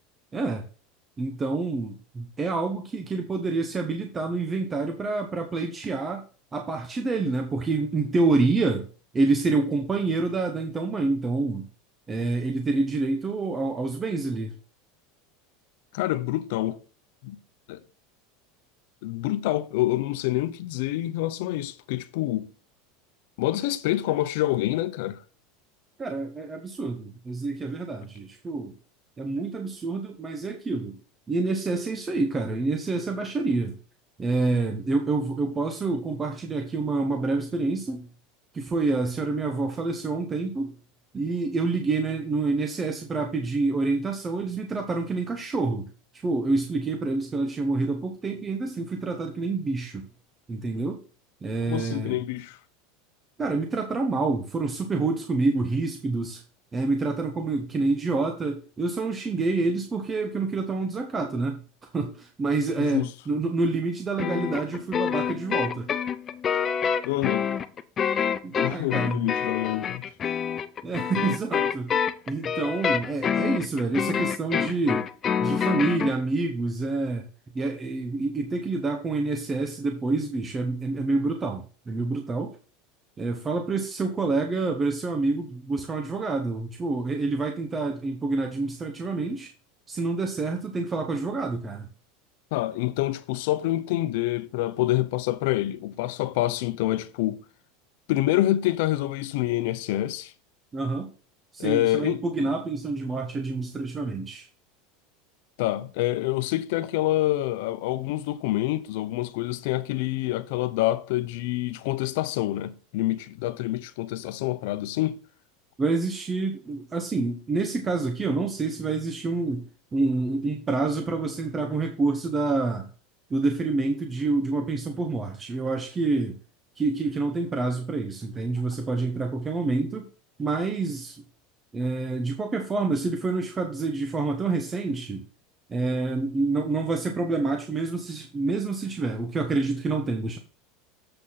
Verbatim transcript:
É, então é algo que, que ele poderia se habilitar no inventário para para pleitear a parte dele, né? Porque, em teoria, ele seria o companheiro da, da então mãe. Então, é, ele teria direito ao- aos bens ali. Cara, brutal. Brutal. Eu, eu não sei nem o que dizer em relação a isso, porque, tipo, mó desrespeito com a morte de alguém, né, cara? Cara, é, é absurdo. Dizer que é verdade. Tipo, é muito absurdo, mas é aquilo. I N S S é isso aí, cara. I N S S é baixaria. É, eu, eu, eu posso compartilhar aqui uma, uma breve experiência, que foi a senhora minha avó faleceu há um tempo, e eu liguei, né, no I N S S para pedir orientação, eles me trataram que nem cachorro. Tipo, eu expliquei para eles que ela tinha morrido há pouco tempo e ainda assim fui tratado que nem bicho. Entendeu? Como assim, que É, nem bicho? Cara, me trataram mal, foram super rudes comigo, ríspidos, é, me trataram como que nem idiota. Eu só não xinguei eles porque, porque eu não queria tomar um desacato, né? Mas é, Justo. no, no- no limite da legalidade eu fui babaca de volta. Aham. Ah, O cara, limite da legalidade. é, exato. Então, é, é isso, velho. Essa questão de, de família, amigos, é, e, é- e- e ter que lidar com o I N S S depois, bicho, é, é, é meio brutal. É meio brutal. É, fala para esse seu colega, para esse seu amigo buscar um advogado. Tipo, e- ele vai tentar impugnar administrativamente. Se não der certo, tem que falar com o advogado, cara. Tá, então, tipo, só pra eu entender, pra poder repassar pra ele. O passo a passo, então, é, tipo, primeiro re- tentar resolver isso no I N S S. Aham. Sim, você É, vai em- impugnar a pensão de morte administrativamente. tá, é, eu sei que tem aquela, a- alguns documentos, algumas coisas têm aquele, aquela data de, de contestação, né? Limite, data limite de contestação, uma parada assim. Vai existir, assim, nesse caso aqui, eu não sei se vai existir um, um, um prazo para você entrar com recurso da, do deferimento de, de uma pensão por morte. Eu acho que, que, que, que não tem prazo para isso, entende? Você pode entrar a qualquer momento, mas, é, de qualquer forma, se ele foi notificado de de forma tão recente, é, não, não vai ser problemático mesmo se, mesmo se tiver, o que eu acredito que não tem, deixa.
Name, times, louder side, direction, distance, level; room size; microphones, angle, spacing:
voice 1, 0.3-0.6 1.2-6.2 6.5-8.9 9.1-11.7 12.1-14.6 26.0-28.7 29.2-31.0 31.3-33.8 34.2-38.1 38.5-40.7 41.1-45.9 46.1-50.1 50.5-51.0 51.4-52.2 53.4-56.4 56.7-61.6 61.9-65.9 68.4-69.3 70.8-71.9 72.3-75.0 75.4-77.3 77.5-82.6 83.2-89.5 89.9-91.9 100.7-101.1 101.5-104.5 115.8-122.9 123.3-126.4 126.8-130.1 130.4-131.2 131.7-135.2 135.7-140.4, right 3 dB, 20° right, 0.9 m, -27 dB
voice 2, 15.9-16.8 17.2-17.4 17.7-17.8 19.0-22.5 23.4-25.2 51.7-52.6 62.8-63.1 67.0-67.4 68.6-70.1 92.5-97.4 98.1-100.3 101.6-102.5 105.6-115.2, left 15 dB, 70° left, 0.8 m, -27 dB
sound 1, 64.2-76.1, left 7 dB, 25° left, 0.5 m, -27 dB
7.8 x 6.3 x 4.2 m
supercardioid pair, 145°, 0 cm